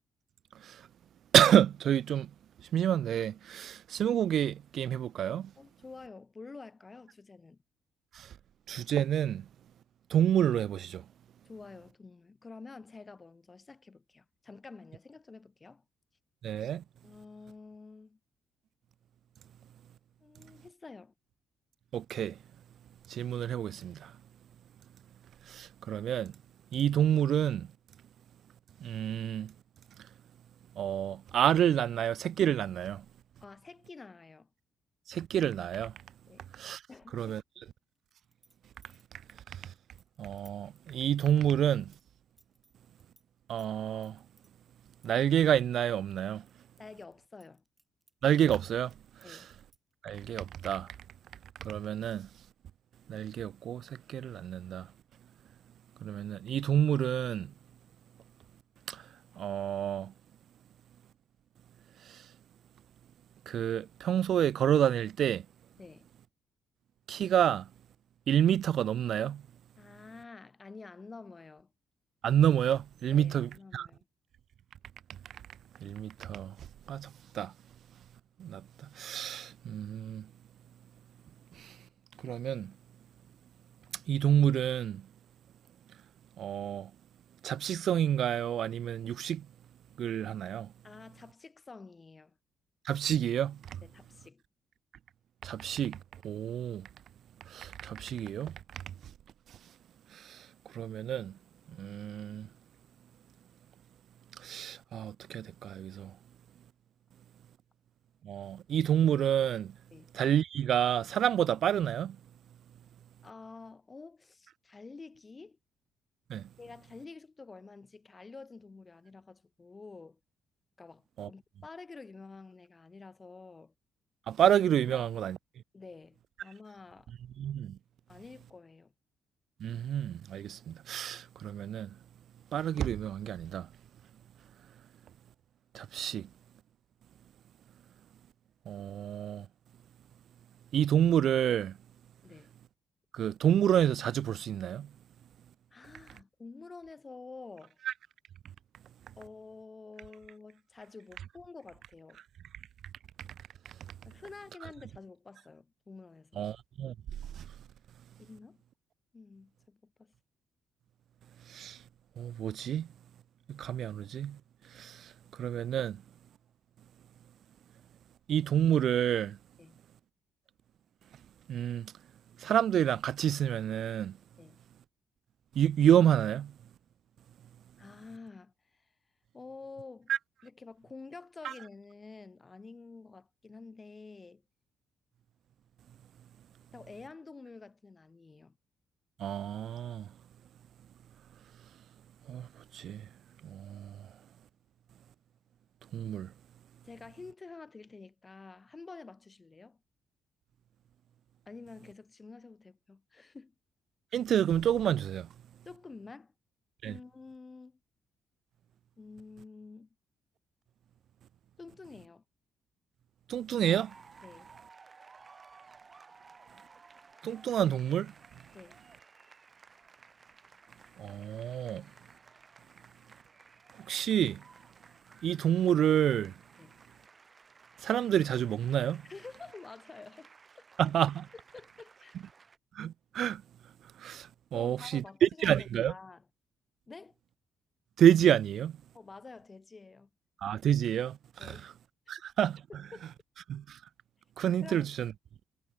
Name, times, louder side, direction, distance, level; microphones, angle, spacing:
voice 1, 1.3-2.3 2.7-5.5 8.2-8.3 8.7-9.4 10.1-11.0 16.4-16.8 21.9-22.3 23.1-24.1 25.5-26.3 26.7-27.7 28.8-29.5 30.8-33.0 35.1-35.9 36.6-36.8 37.1-37.4 40.2-41.9 43.5-44.2 45.0-46.4 48.2-48.9 49.3-49.4 50.0-50.9 51.6-52.3 53.1-54.9 56.0-57.5 58.9-59.0 59.4-60.1 62.1-62.2 63.5-65.4 67.1-67.6 68.3-69.4 72.2-73.9 75.8-76.5 76.9-77.1 77.3-77.5 78.4-78.6 79.0-80.2 81.6-81.7 82.2-82.7 84.1-85.0 86.4-86.9 87.4-89.5 90.0-90.7 92.9-93.6 95.4-96.0 96.2-96.9 97.5-98.5 100.1-100.5 100.7-101.3 101.8-102.5 104.4-106.1 108.2-109.7 110.1-112.2 116.3-116.4 121.2-121.3 124.3-125.4 127.4-127.8 129.6-131.9 132.5-133.7 135.7-136.3 138.7-139.4 140.7-141.7 143.1-144.9 147.9-148.0 156.4-156.9 157.4-157.5 161.5-161.8 162.2-162.9 163.5-164.4 164.7-165.1 165.4-166.0 168.3-169.4 171.5-171.9 172.4-174.1 175.6-176.5 180.1-180.2 181.4-181.5 189.2-190.1 192.3-192.5 192.7-193.0 193.4-193.9 195.9-196.3 204.1-205.3 206.8-207.0 213.3-213.9 217.2-218.1 221.0-221.8 223.9-224.4 225.2-226.3 227.8-229.0 230.8-231.3 232.8-233.4 234.0-235.9 238.0-238.7 240.4-241.5 242.1-242.6 243.5-243.8 244.4-245.1, right 10 dB, 65° right, 0.4 m, -28 dB
voice 2, 5.6-7.6 11.4-15.8 17.0-18.2 20.2-21.1 33.4-34.5 36.3-36.4 36.9-37.4 46.8-47.6 49.2-49.5 65.8-66.1 69.8-71.7 73.1-74.1 90.8-92.4 93.8-94.4 109.9-110.1 113.2-115.6 116.6-120.2 120.8-123.7 124.9-125.1 125.7-127.1 128.1-128.9 142.2-142.5 145.7-147.8 149.2-152.2 154.0-156.4 158.2-158.6 159.1-160.1 169.6-169.8 174.4-174.6 177.8-178.5 179.3-180.1 180.4-184.4 186.7-188.6 196.8-199.8 201.5-203.5 205.6-206.3 206.8-207.8 209.0-209.9 211.6-212.2 214.2-214.5 218.5-218.8 226.6-226.8 229.1-230.3 231.3-232.1 234.5-236.2 236.9-237.1 238.9-240.1 241.4-241.7 242.1-242.3 242.7-243.1 244.6-245.0, left 4 dB, 30° left, 4.3 m, -49 dB
sound 1, 38.1-43.2 43.5-44.5 45.0-46.8 47.1-49.9, right 1 dB, 10° right, 4.8 m, -65 dB
sound 2, 213.6-232.6, right 5 dB, 35° right, 3.0 m, -57 dB
cardioid pair, 90°, 0 cm